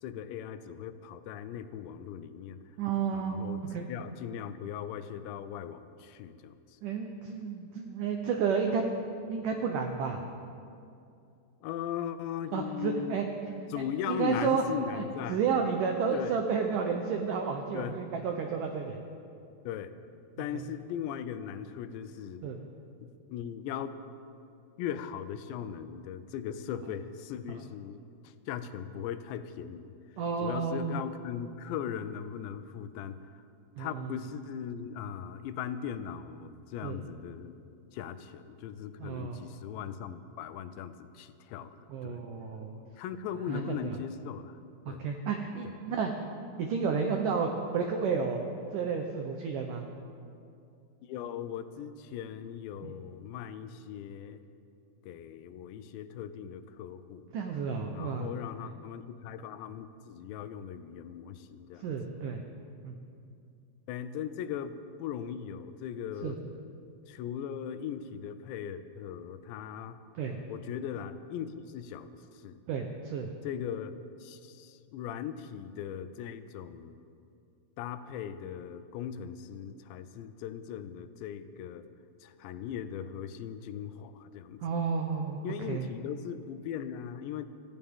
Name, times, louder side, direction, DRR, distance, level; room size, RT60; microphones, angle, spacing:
voice 1, 0.0-2.6 3.1-6.8 11.6-13.2 13.7-15.4 16.1-16.4 17.7-18.0 19.7-19.9 20.4-22.5 23.0-24.0 24.8-28.0 28.2-29.9 30.4-33.4 33.8-37.6 37.9-42.2 43.0-44.6 44.9-45.0 51.0-54.4 55.0-57.3 57.9-61.9 63.9-66.4 67.1-70.0 70.5-72.6 73.4-77.0 77.8-81.9 82.2-84.6 85.4-87.5, left 8 dB, 85° left, 11 dB, 3.0 m, -39 dB
voice 2, 2.8-3.4 3.7-3.9 6.8-8.9 9.3-10.2 12.5-13.2 14.1-14.6 14.9-19.0 22.4-22.6 30.2-31.0 33.8-34.1 36.8-37.0 39.0-39.4 41.9-42.8 43.5-43.8 44.9-46.1 46.6-48.5 48.7-49.8 52.8-52.9 57.3-58.3 61.8-62.4 62.8-63.0 66.2-66.3 70.2-70.4 72.7-73.3 84.6-85.9, right 6 dB, 80° right, 3 dB, 1.9 m, -31 dB
25.0 x 15.5 x 3.7 m, 2.5 s
omnidirectional pair, 5.0 m